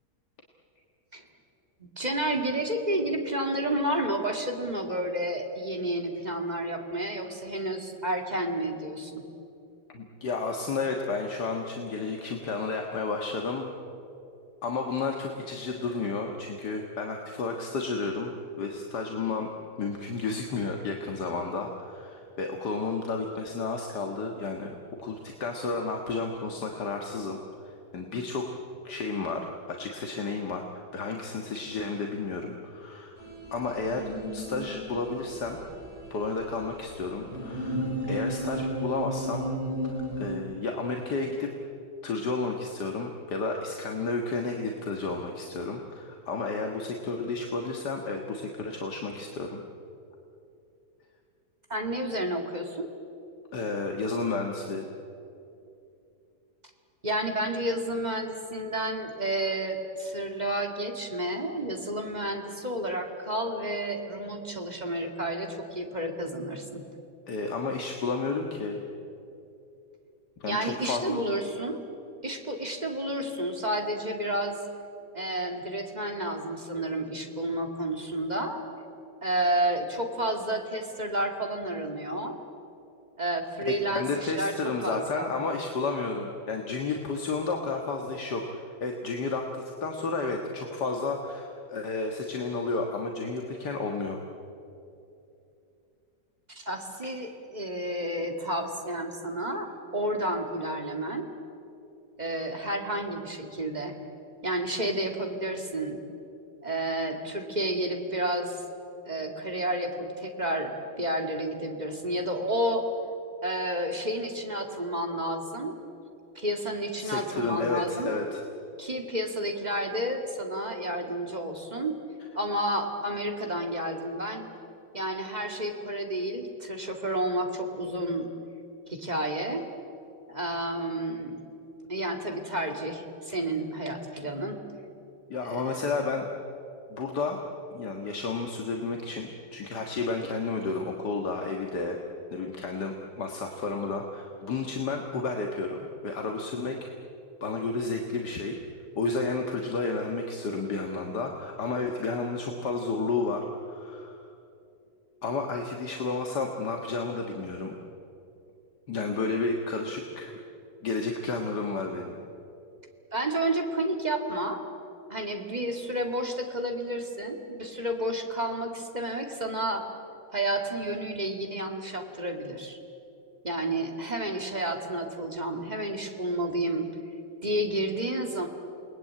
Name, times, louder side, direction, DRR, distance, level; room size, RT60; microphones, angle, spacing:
voice 1, 1.8-9.2 51.7-52.9 57.0-66.9 70.5-71.8 72.2-74.6 75.1-78.6 79.2-82.4 83.2-84.5 84.8-85.3 96.5-101.3 102.2-104.0 104.4-106.0 106.6-108.6 109.1-112.8 113.4-115.8 116.4-118.1 118.8-122.0 122.3-124.5 124.9-128.3 128.9-129.7 130.3-131.4 131.9-134.6 135.3-135.9 163.1-164.6 165.1-169.9 170.3-172.8 173.4-176.9 177.4-178.5, right 1 dB, 25° right, 4 dB, 2.3 m, -31 dB
voice 2, 9.9-13.7 14.6-18.3 18.6-19.5 19.8-27.4 27.6-28.5 28.8-33.2 33.5-35.6 36.1-39.5 39.8-41.5 42.0-49.6 53.5-54.9 67.3-68.8 70.4-71.3 83.7-94.2 97.0-97.1 117.0-118.4 135.3-136.3 136.9-137.4 137.7-142.0 142.3-145.8 146.0-146.8 147.4-148.6 149.0-154.3 155.2-157.7 158.9-160.3 160.8-162.2, left 3 dB, 75° left, 2 dB, 2.2 m, -32 dB
sound 1, 33.2-40.3, equal, 40° right, 5.1 m, -34 dB
29.0 x 20.0 x 8.7 m, 2.7 s
omnidirectional pair, 1.8 m